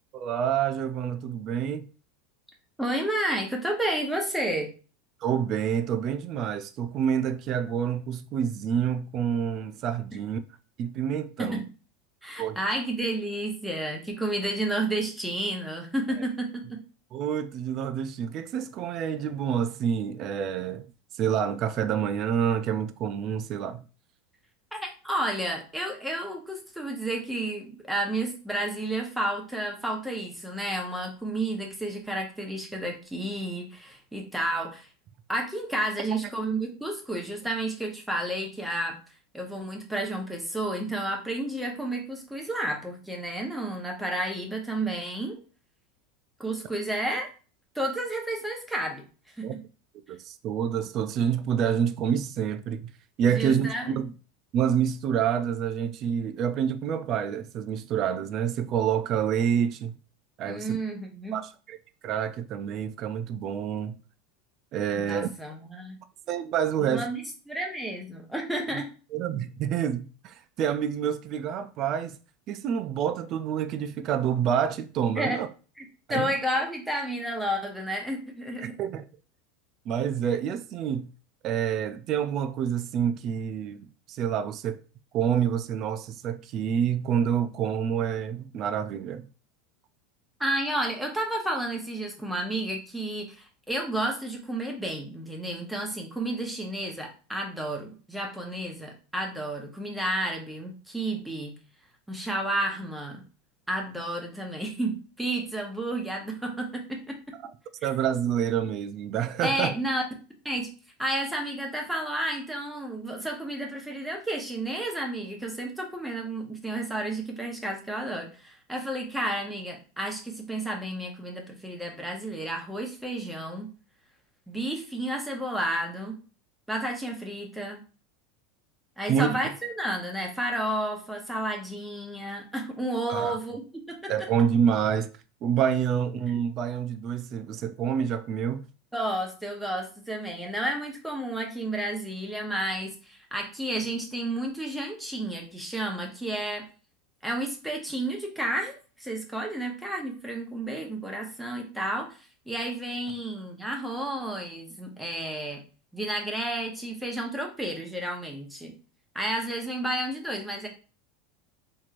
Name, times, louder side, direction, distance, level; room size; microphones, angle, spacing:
voice 1, 0.1-1.9 5.2-10.4 10.8-11.6 12.4-12.6 17.1-20.9 21.1-23.9 36.1-36.2 49.4-49.5 50.1-52.9 53.2-54.1 54.5-60.0 60.4-60.8 61.3-61.8 62.0-64.0 64.7-65.3 66.3-67.1 69.1-72.2 72.5-75.5 76.1-76.3 78.6-79.0 79.9-81.1 81.4-84.8 85.1-89.3 107.4-107.5 107.8-109.7 129.1-129.4 133.1-133.4 134.1-135.1 135.4-138.7, right 8 dB, 40° right, 0.3 m, -28 dB
voice 2, 2.8-4.7 11.4-11.6 12.2-16.8 24.7-34.9 35.3-39.0 39.3-45.4 46.4-47.3 47.7-49.6 53.3-54.0 60.5-61.4 64.9-66.0 66.8-67.2 67.5-68.9 75.2-75.4 75.8-78.8 90.4-101.6 102.1-103.2 103.7-107.4 109.4-110.0 110.4-110.7 111.0-123.7 124.5-126.2 126.7-127.8 129.0-129.5 129.8-133.6 133.9-134.1 138.9-146.6 147.2-155.6 155.9-158.7 159.1-160.7, right 1 dB, 5° right, 0.9 m, -31 dB
4.3 x 3.0 x 2.5 m
supercardioid pair, 145°, 0 cm